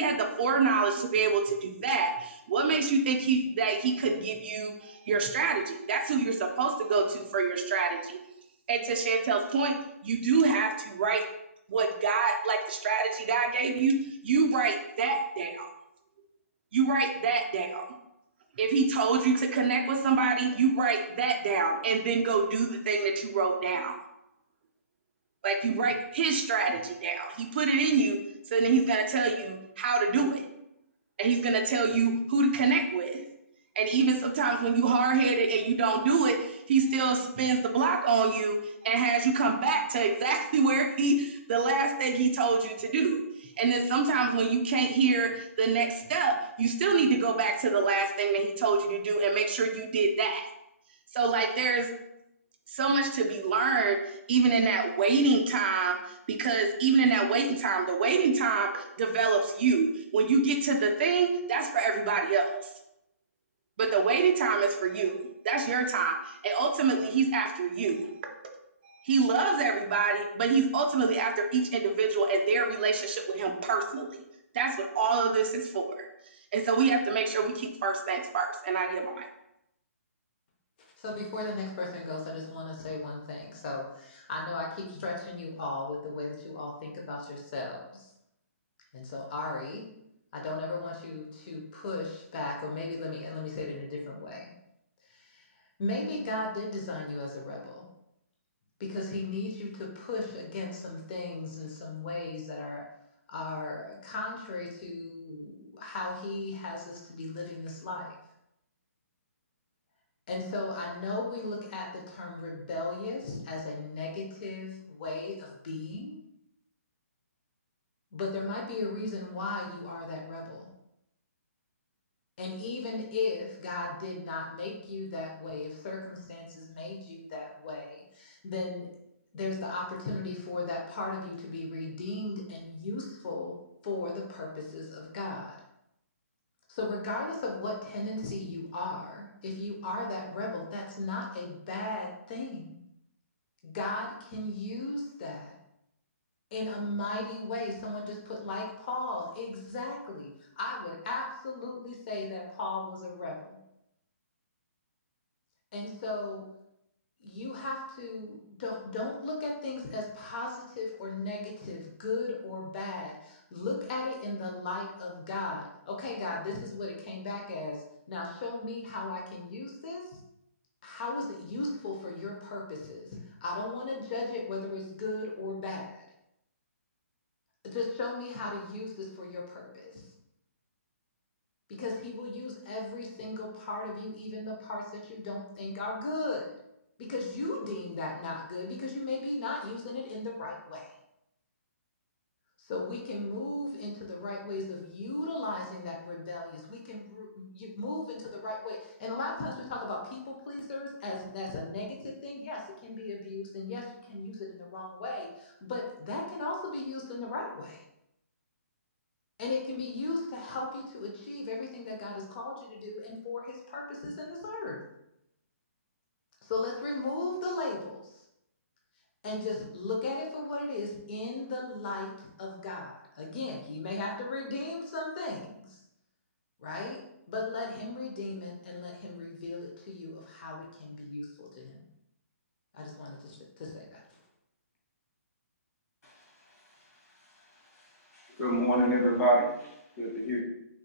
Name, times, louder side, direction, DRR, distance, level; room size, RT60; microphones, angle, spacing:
voice 1, 0.0-8.2 8.7-9.7 10.0-11.2 11.7-14.0 14.2-15.7 16.7-17.9 18.6-24.0 25.4-28.2 28.5-30.4 31.2-33.2 33.8-38.6 38.8-50.5 51.1-51.9 52.7-56.0 56.3-62.6 63.8-68.2 68.8-74.2 74.5-76.1 76.5-79.3, right 4 dB, 40° right, 4 dB, 0.4 m, -26 dB
voice 2, 81.0-88.1 88.9-89.9 90.3-94.5 95.0-95.5 95.8-97.9 98.8-102.9 103.3-108.2 110.3-116.2 118.1-120.7 122.4-128.9 129.3-133.5 133.8-135.6 136.7-142.8 143.6-145.6 146.5-153.6 155.7-156.5 157.2-170.2 170.8-176.1 177.6-180.1 181.7-186.5 187.0-190.9 192.6-207.8 209.4-214.8 216.4-218.2 219.2-225.8 226.6-227.0 227.3-231.8 232.7-234.0, left 2 dB, 40° left, -1 dB, 0.5 m, -36 dB
voice 3, 238.1-240.4, right 1 dB, 80° left, -2 dB, 1.4 m, -27 dB
3.4 x 2.3 x 2.7 m, 0.80 s
hypercardioid pair, 160°, 8 cm